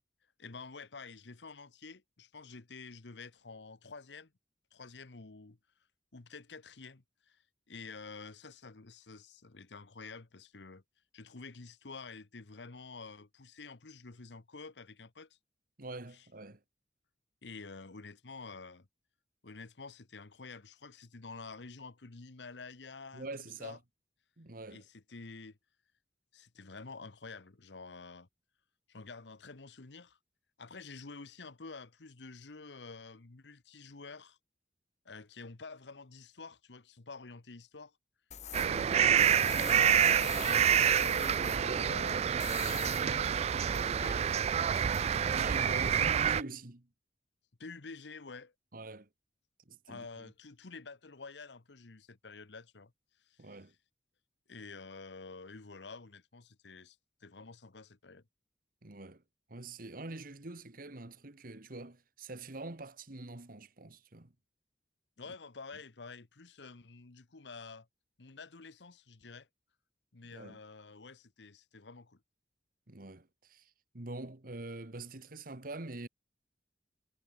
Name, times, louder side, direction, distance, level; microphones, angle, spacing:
voice 1, 0.4-4.3 4.7-5.6 6.1-7.4 7.7-10.8 11.1-15.4 16.1-16.3 17.4-18.9 19.4-23.8 24.7-25.6 26.3-28.3 28.9-30.2 30.6-34.4 35.0-38.0 38.5-40.4 40.8-44.5 44.9-46.2 47.6-48.5 49.9-52.9 53.2-53.6 54.5-58.2 65.2-67.9 68.2-69.5 70.1-72.2, left 4 dB, 85° left, 1.1 m, -49 dB
voice 2, 15.8-16.6 23.1-23.8 24.4-24.8 40.4-40.8 44.9-46.9 48.7-49.1 49.7-50.3 53.4-53.7 58.8-59.2 59.5-64.3 70.3-70.6 72.9-76.1, right 2 dB, 55° right, 1.7 m, -45 dB
Tools, 38.3-44.5, left 8 dB, 40° left, 2.7 m, -44 dB
sound 1, 38.5-46.4, right 8 dB, 40° right, 0.3 m, -28 dB
head